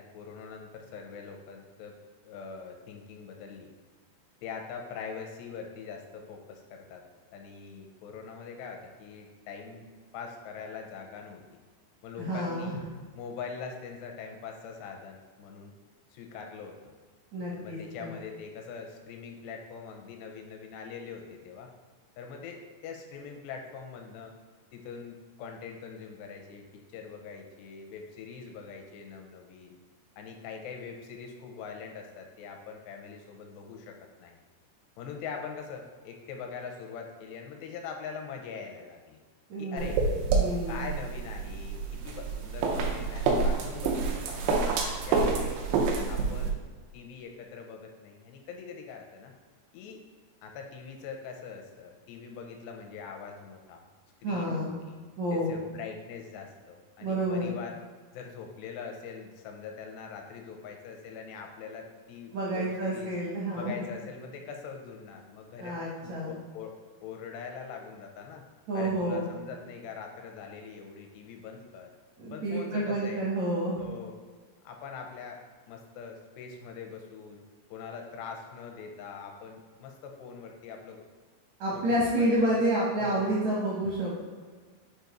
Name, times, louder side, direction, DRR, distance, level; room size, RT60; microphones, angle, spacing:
voice 1, 0.0-2.0 2.2-3.7 4.4-7.0 7.3-9.9 10.1-11.4 12.0-12.8 13.1-15.7 16.1-16.8 17.5-21.7 22.2-24.3 24.7-29.8 30.2-34.4 35.0-39.2 39.6-40.1 40.7-45.7 46.1-46.7 46.9-49.3 49.7-50.0 50.4-53.8 54.2-55.0 55.3-57.8 58.1-63.1 63.5-66.8 67.0-68.4 68.7-71.9 72.3-73.3 73.8-74.3 74.6-75.4 75.7-77.4 77.7-81.0 81.7-82.5 83.0-83.4, left 6 dB, 85° left, 3 dB, 2.8 m, -43 dB
voice 2, 12.2-12.8 17.3-18.1 39.5-39.9 40.3-40.9 54.2-54.7 55.2-55.6 57.0-57.5 62.3-63.8 65.6-66.4 68.7-69.2 72.2-73.8 81.6-84.3, right 1 dB, 70° right, -6 dB, 1.7 m, -29 dB
sound 1, 39.8-46.5, right 4 dB, 85° right, 2.9 m, -28 dB
7.8 x 2.7 x 5.1 m, 1.5 s
omnidirectional pair, 4.9 m